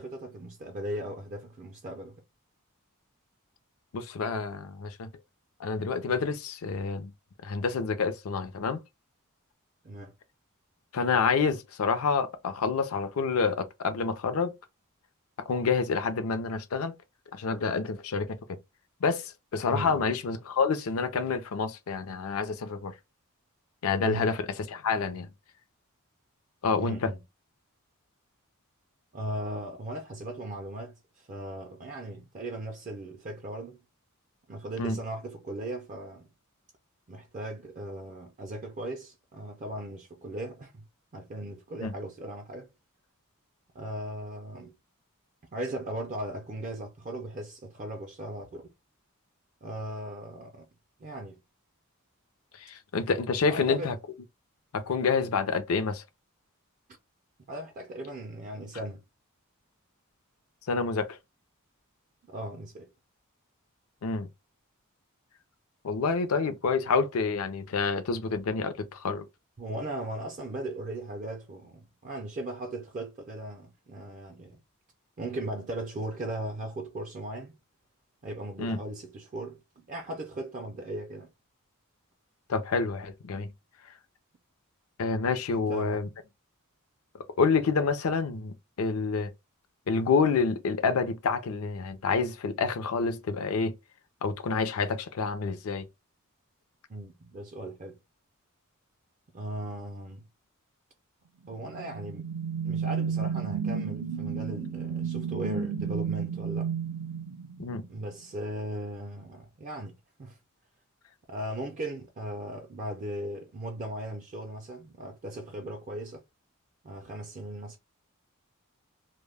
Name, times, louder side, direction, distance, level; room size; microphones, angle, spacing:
voice 1, 0.0-2.2 9.8-10.1 19.7-20.1 24.0-24.3 26.8-27.2 29.1-33.8 34.5-36.3 37.1-40.8 41.1-42.7 43.7-44.7 45.5-48.5 49.6-50.7 51.0-51.4 53.5-53.9 57.5-59.0 62.3-62.9 69.6-74.6 75.2-77.5 78.2-81.3 85.5-86.1 96.9-98.0 99.3-100.2 101.5-102.3 102.6-106.7 107.9-109.9 110.2-110.4 111.3-116.2 116.8-117.8, right 1 dB, 35° right, 0.4 m, -37 dB
voice 2, 3.9-5.1 5.6-7.1 7.4-8.8 10.9-14.6 15.5-16.9 17.3-18.6 19.0-22.9 23.8-25.3 26.6-27.1 34.8-35.0 41.8-41.9 52.5-53.9 54.7-56.0 60.7-61.2 64.0-64.3 65.8-69.2 78.6-78.8 82.5-83.5 85.0-86.1 87.4-89.3 89.9-93.7 94.2-95.9 107.6-107.8, left 5 dB, 70° left, 0.5 m, -28 dB
sound 1, 101.5-108.0, right 6 dB, 85° right, 0.5 m, -32 dB
2.2 x 2.0 x 3.2 m
head